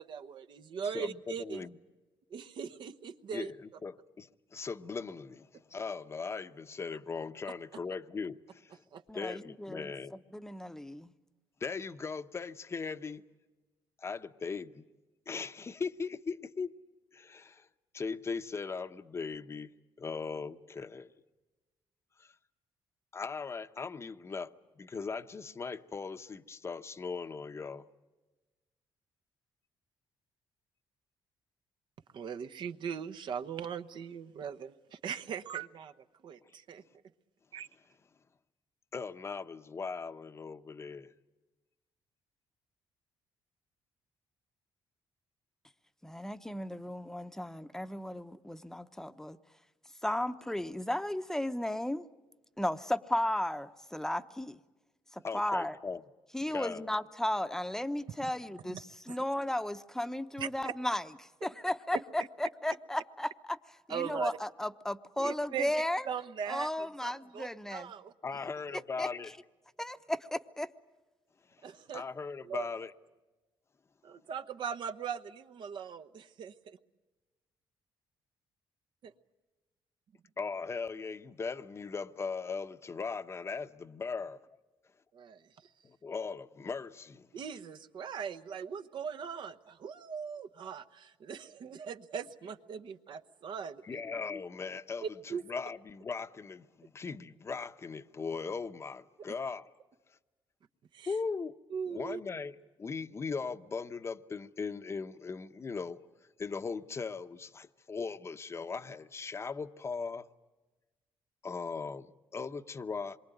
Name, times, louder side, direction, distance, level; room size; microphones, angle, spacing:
voice 1, 0.0-1.7 2.3-3.5 8.9-9.0 32.1-35.9 36.2-36.8 37.5-37.7 58.2-58.3 59.1-59.2 60.4-60.5 61.9-62.0 63.9-64.3 65.2-65.7 66.0-68.1 71.6-72.0 72.4-72.7 74.0-76.5 79.0-79.1 85.1-85.5 87.3-94.0 95.0-95.4 100.9-101.1 101.7-102.2, right 7 dB, 65° right, 1.1 m, -40 dB
voice 2, 0.9-1.7 3.3-3.5 3.8-8.8 9.1-10.1 11.6-13.2 14.0-14.8 15.3-16.7 17.1-17.7 17.9-19.7 20.0-21.1 22.2-22.3 23.1-27.8 38.9-41.1 55.2-56.0 56.5-56.8 68.2-69.3 71.9-72.9 80.4-84.4 85.8-87.3 93.8-99.7 101.1-101.5 101.9-106.0 106.4-110.3 111.4-113.2, left 5 dB, 30° left, 0.9 m, -39 dB
voice 3, 9.1-9.9 10.3-11.1 46.0-49.4 50.0-52.1 52.6-54.6 55.1-55.8 56.3-61.1 61.4-63.6 63.9-66.0 66.5-67.9 69.0-69.1 69.8-70.7, left 1 dB, 5° left, 0.9 m, -35 dB
27.0 x 23.0 x 9.2 m
cardioid pair, 110°, 9 cm